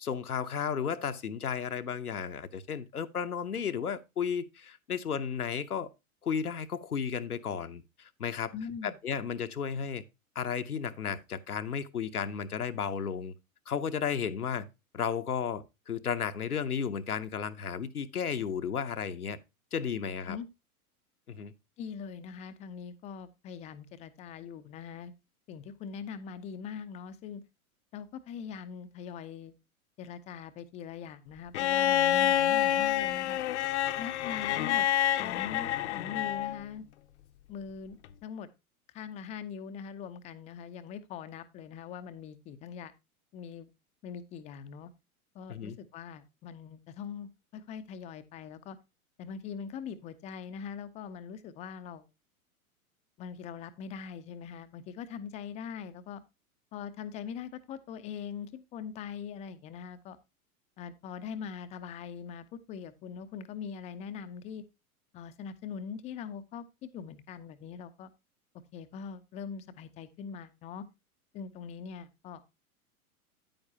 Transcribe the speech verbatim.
ส่งข่าว ๆ หรือว่าตัดสินใจอะไรบางอย่าง อาจจะเช่น เออ ประนอมหนี้ หรือว่าคุยในส่วนไหนก็คุยได้ ก็คุยกันไปก่อนไหมครับ? อืม แบบเนี้ยมันจะช่วยให้อะไรที่หนัก ๆ จากการไม่คุยกันมันจะได้เบาลง เขาก็จะได้เห็นว่า เราก็คือตระหนักในเรื่องนี้อยู่เหมือนกัน กำลังหาวิธีแก้อยู่ หรือว่าอะไรอย่างเงี้ย จะดีไหมอะครอือฮับ? ึ อือฮึ ดีเลยนะคะ ทางนี้ก็พยายามเจรจาอยู่นะคะ สิ่งที่คุณแนะนำมาดีมากเนาะ ซึ่งเราก็พยายามทยอยเจรจาไปทีละอย่างนะคะ เพราะว่ามันมีหลายอย่างมากเลยนะคะ นับมาทั้งหมด สอง สอง มือนะคะ มือทั้งหมดข้างละ ห้า นิ้วนะคะ รวมกันนะคะ ยังไม่พอนับเลยนะคะว่า มันมีกี่ทั้ง ย มี มันมีกี่อย่างเนาะ ก็รอือฮูึ ้สึกว่า มันจะต้องค่อย ๆ ทยอยไป แล้วก็ แต่บางทีมันก็บีบหัวใจนะคะ แล้วก็มันรู้สึกว่าเรา บางทีเรารับไม่ได้ ใช่ไหมคะ บางทีก็ทำใจได้ แล้วก็พอทำใจไม่ได้ก็โทษตัวเอง คิดวนไป อะไรอย่างเงี้ยนะคะ ก็ อ่า พอได้มาระบาย มาพูดคุยกับคุณ แล้วคุณก็มีอะไรแนะนำที่ เอ่อ สนับสนุนที่เราก็คิดอยู่เหมือนกัน แบบนี้เราก็ โอเค ก็เริ่มสบายใจขึ้นมาเนาะ ซึ่งตรงนี้เนี่ยก็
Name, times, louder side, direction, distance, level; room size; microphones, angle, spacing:
voice 1, 0.0-5.9 6.2-8.5 8.8-10.0 10.3-13.3 13.7-14.7 14.9-19.4 19.7-20.4 21.3-21.5 45.5-45.8, left 7 dB, 80° left, 0.9 m, -33 dB
voice 2, 8.5-9.0 20.3-20.5 21.8-25.1 25.5-27.4 27.9-29.5 30.0-33.4 34.0-34.9 35.2-36.8 37.5-38.5 38.9-42.9 43.3-43.7 44.0-44.9 45.3-48.8 49.2-52.1 53.2-56.2 56.7-60.2 60.8-64.6 65.1-68.1 68.7-70.9 71.3-72.4, left 7 dB, 15° left, 0.5 m, -42 dB
Bowed string instrument, 31.5-36.6 38.0-38.1, left 11 dB, 50° left, 0.7 m, -28 dB
9.5 x 8.8 x 2.7 m
figure-of-eight pair, 100°, 44 cm